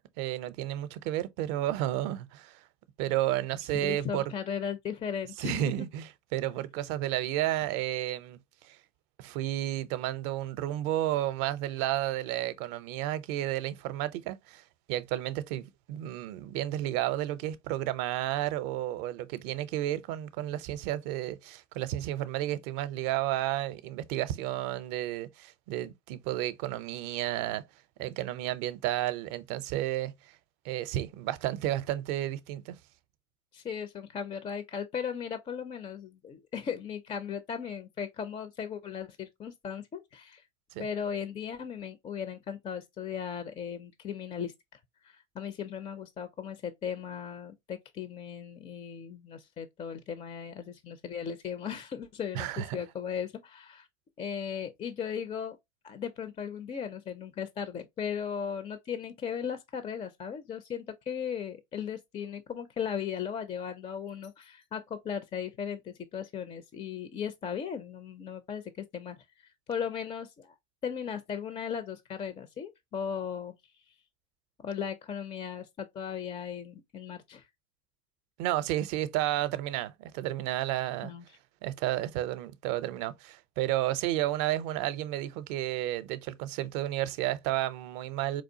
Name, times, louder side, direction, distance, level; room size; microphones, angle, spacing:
voice 1, 0.2-2.6 3.0-4.2 5.4-8.8 9.2-14.6 14.9-27.6 28.0-30.4 30.6-32.8 40.7-40.9 52.3-52.8 78.4-81.1 81.6-88.4, right 14 dB, 55° right, 0.6 m, -32 dB
voice 2, 3.7-5.9 33.5-40.4 40.8-53.9 54.2-55.6 55.8-69.2 69.7-70.5 70.8-73.5 74.6-77.4 81.0-81.2, left 7 dB, 20° left, 0.4 m, -37 dB
4.4 x 2.4 x 2.7 m
hypercardioid pair, 95°, 40 cm